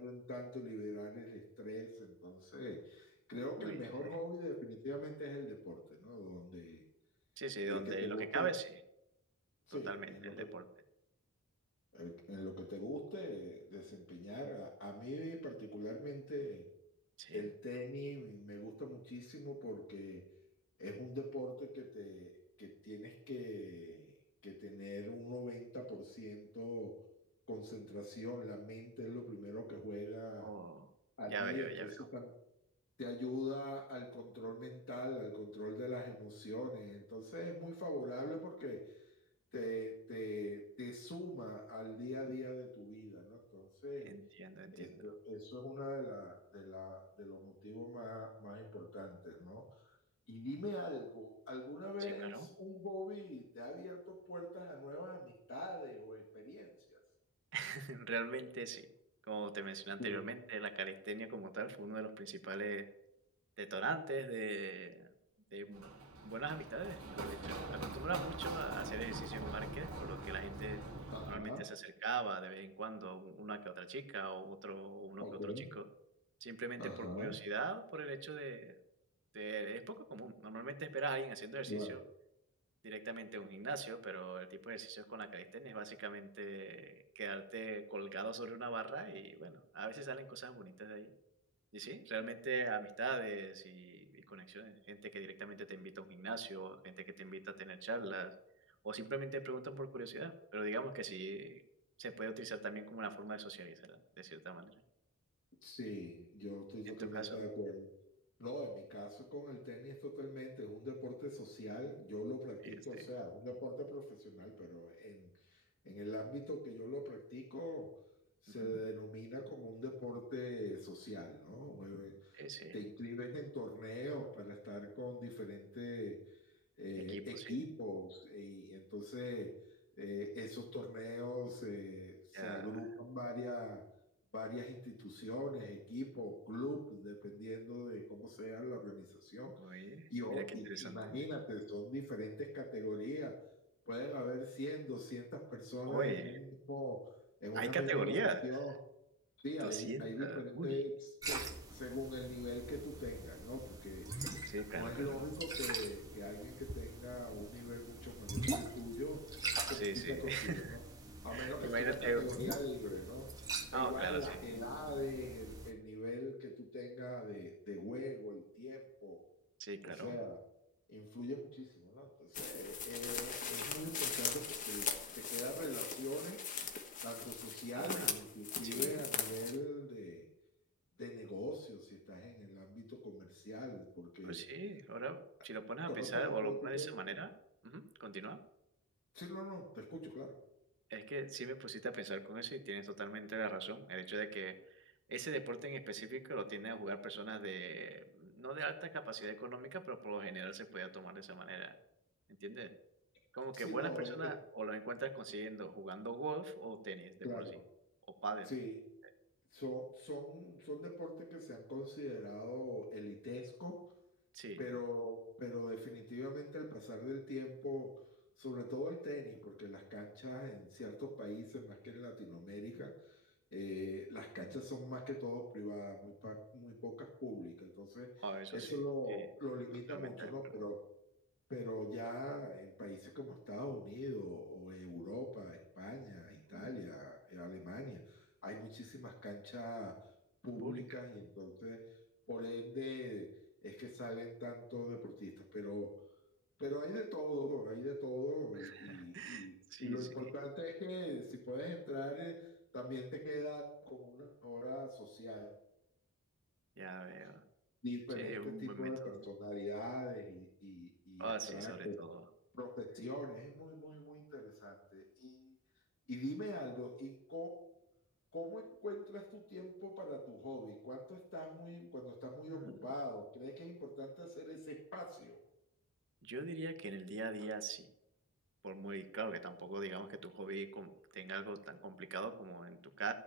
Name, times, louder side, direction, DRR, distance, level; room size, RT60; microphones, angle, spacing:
voice 1, 0.0-6.8 7.6-8.5 9.7-10.5 11.9-16.6 17.3-20.2 20.8-24.1 24.4-26.9 27.5-30.5 31.2-32.3 33.0-39.1 39.5-44.1 44.7-50.0 50.3-57.0 60.0-60.2 71.1-71.6 75.2-75.7 76.8-77.3 81.7-82.0 105.6-107.9 108.4-117.9 118.4-122.4 122.7-133.8 134.3-143.4 143.9-147.0 147.4-148.2 148.4-148.7 149.4-151.4 151.7-159.2 159.7-160.8 161.2-163.3 163.7-169.2 169.8-170.4 170.9-174.9 175.1-176.4 177.0-180.3 181.0-184.4 185.9-187.2 189.1-190.4 203.5-204.3 207.2-207.6 208.5-208.8 209.5-213.8 214.6-217.9 218.4-228.2 228.5-230.8 231.5-240.1 240.4-242.0 242.3-243.3 243.6-245.9 246.6-249.5 249.8-255.6 257.8-262.0 262.5-265.6 266.1-267.6 268.3-275.4, left 1 dB, 55° left, -1 dB, 1.9 m, -44 dB
voice 2, 3.6-4.1 7.4-8.8 9.7-10.7 17.2-17.4 30.4-30.9 31.3-32.1 44.0-44.9 52.0-52.5 57.5-58.9 59.3-62.9 63.6-65.1 65.5-65.9 66.2-70.8 71.3-75.9 76.4-78.7 79.3-82.0 82.8-91.1 91.7-98.3 98.8-101.6 102.0-104.7 106.9-107.4 112.6-113.0 118.5-118.8 122.4-122.7 127.1-127.6 132.3-132.7 139.6-141.2 145.9-146.4 147.5-148.4 149.6-150.8 154.5-155.2 159.7-160.8 161.3-162.4 163.7-164.4 169.6-170.1 177.7-178.1 178.6-179.0 184.2-187.3 187.6-188.4 190.9-201.8 202.4-202.7 203.3-207.4 208.2-208.5 214.3-214.6 224.4-224.6 228.2-228.8 229.1-229.3 229.9-230.3 236.5-236.7 240.6-240.8 248.6-250.1 256.8-257.4 258.1-259.2 261.2-262.2 272.5-272.8 276.2-277.9 278.6-283.1, right 3 dB, 55° right, 8 dB, 1.2 m, -42 dB
Run, 65.7-71.3, right 2 dB, 75° right, 1.9 m, -44 dB
sound 1, 151.2-165.7, right 3 dB, 15° right, 1.3 m, -44 dB
sound 2, 172.3-179.6, left 7 dB, 35° left, 1.2 m, -40 dB
15.0 x 5.0 x 8.7 m, 0.80 s
head